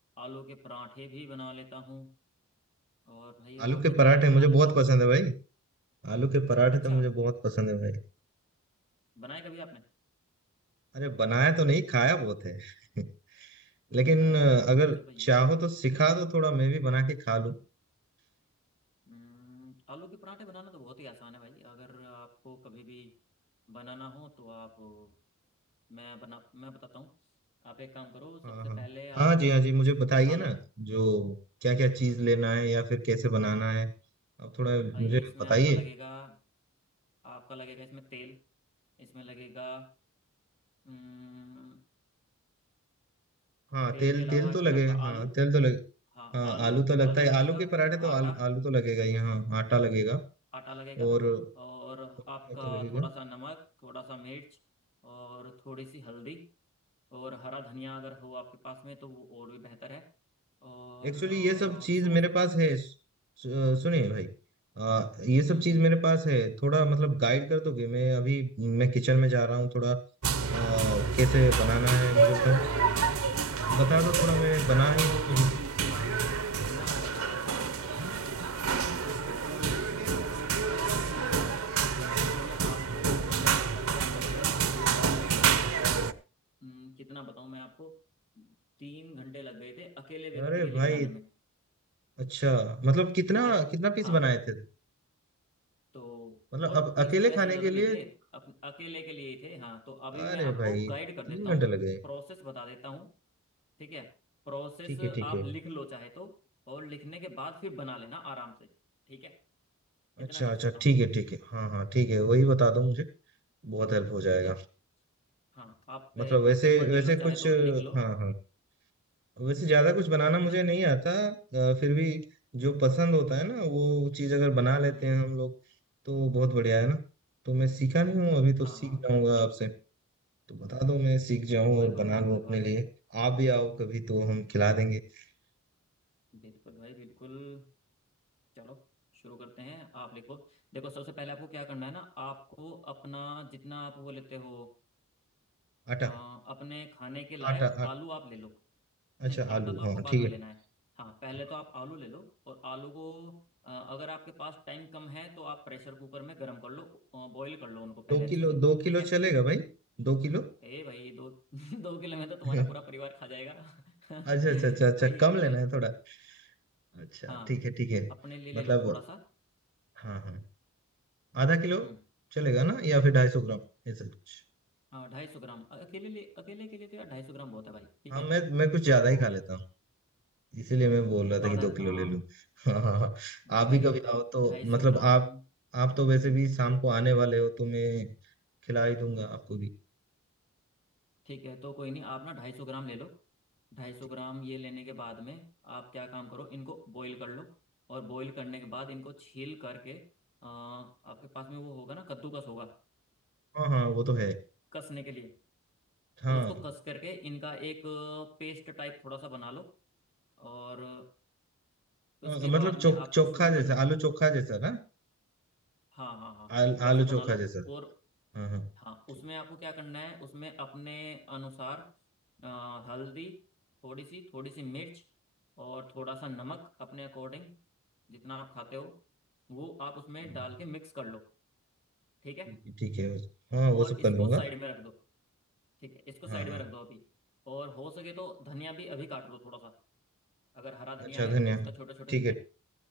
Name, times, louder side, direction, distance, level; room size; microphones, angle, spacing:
voice 1, 0.2-2.1 3.1-4.8 6.7-7.1 9.2-9.8 14.2-14.5 15.0-15.3 19.1-23.1 23.7-25.1 25.9-27.1 27.6-29.6 30.3-30.6 32.0-32.2 34.9-36.4 37.2-38.4 39.0-39.9 40.8-41.8 43.9-45.3 46.2-48.4 50.5-51.1 51.6-54.6 55.0-56.5 57.1-60.1 60.6-62.2 65.5-65.8 70.4-70.5 71.4-71.9 75.9-76.2 76.7-80.2 80.6-81.4 82.2-85.6 86.6-88.0 88.4-91.3 93.3-93.6 94.0-94.2 95.9-101.6 102.0-103.1 103.8-104.1 104.5-106.4 106.7-108.7 109.1-109.4 110.2-110.9 114.4-114.5 115.5-118.0 120.4-120.7 124.8-125.1 128.6-129.1 131.7-132.8 136.3-137.6 138.6-138.8 139.1-144.7 146.0-148.6 149.2-150.6 151.0-158.6 158.9-159.1 160.6-165.6 167.3-167.5 168.2-169.2 171.8-172.0 174.9-178.3 178.8-179.3 181.4-182.1 183.5-184.0 184.4-185.4 186.2-186.4 191.3-193.1 193.7-197.5 197.9-200.1 200.4-202.7 204.7-205.3 206.3-209.7 210.4-211.1 212.2-213.8 215.9-216.5 216.8-217.4 217.7-217.9 218.8-221.9 222.4-223.4 223.8-225.0 225.6-227.6 228.1-228.9 229.5-231.2 232.2-232.5 233.7-235.0 235.8-237.0 237.5-239.7 240.5-242.3, left 1 dB, 25° left, 2.1 m, -44 dB
voice 2, 3.6-5.3 6.0-8.0 10.9-13.1 13.4-13.5 13.9-17.6 28.4-28.9 29.2-31.4 31.6-33.9 34.4-35.8 43.7-45.8 46.3-50.2 51.0-51.5 52.7-53.1 61.0-62.9 63.4-64.3 64.8-70.0 70.5-72.6 73.7-75.5 90.4-91.1 92.2-94.6 96.5-98.0 100.2-100.9 101.3-102.0 104.9-105.4 110.2-113.1 113.6-114.6 116.2-118.3 119.4-122.2 122.5-125.5 126.1-127.0 127.5-129.7 130.5-132.9 133.1-135.0 145.9-146.1 147.4-147.9 149.2-150.3 158.1-159.7 160.0-160.5 162.4-162.7 164.3-166.4 166.9-168.1 168.5-169.0 170.0-170.4 171.3-171.9 172.4-173.6 173.9-174.4 178.1-179.6 180.5-182.2 182.6-185.3 185.7-188.1 188.7-189.7 203.5-204.4 206.2-206.5 212.2-214.8 216.5-217.6 218.3-218.7 232.5-233.2 233.5-234.4 236.3-236.6 241.2-241.7 242.1-242.3, right 2 dB, 40° right, 0.9 m, -26 dB
sound 1, 70.2-86.1, right 5 dB, 70° right, 0.8 m, -29 dB
16.0 x 15.0 x 3.1 m
head